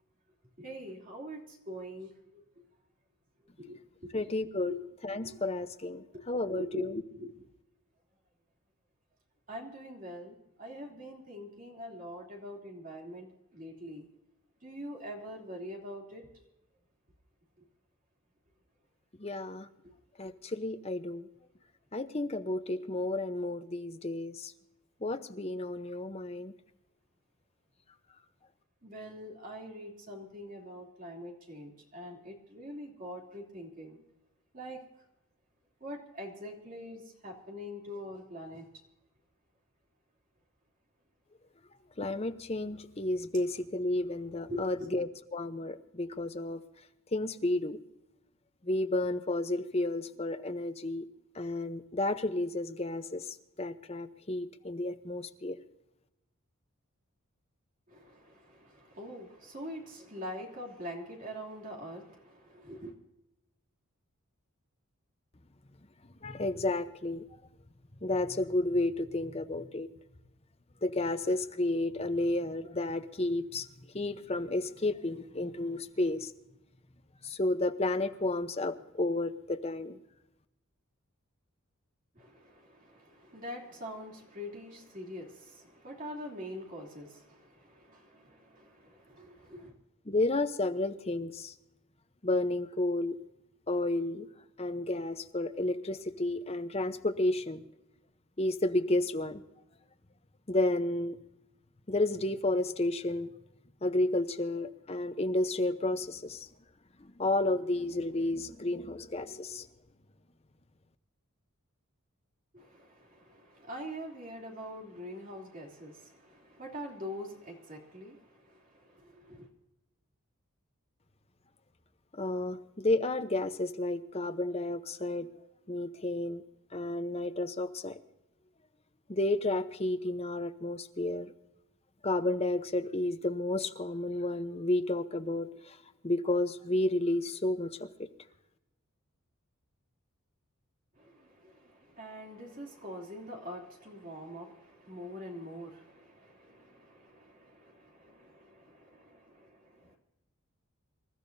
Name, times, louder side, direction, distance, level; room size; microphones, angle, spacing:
voice 1, 0.6-2.7 3.6-4.1 4.6-5.4 6.1-7.3 9.5-14.0 14.6-16.3 19.8-19.9 28.8-34.0 34.5-34.8 35.8-38.6 44.5-44.9 57.9-62.9 82.1-89.7 112.5-119.5 141.0-150.0, equal, 40° right, 3.0 m, -44 dB
voice 2, 4.1-4.7 5.0-7.0 19.2-19.7 20.2-21.3 21.9-24.5 25.0-26.5 42.0-46.6 47.1-47.8 48.6-51.0 51.3-55.6 66.2-67.2 68.0-69.9 70.8-73.7 73.9-76.3 77.2-80.0 90.1-91.5 92.2-93.2 93.7-94.3 94.6-97.6 98.4-99.4 100.5-101.2 101.9-103.3 103.8-106.5 107.0-109.7 122.1-125.3 125.7-126.4 126.7-128.0 129.1-131.3 132.0-135.8 136.0-137.9, left 2 dB, 30° left, 0.8 m, -31 dB
27.0 x 13.5 x 2.7 m
head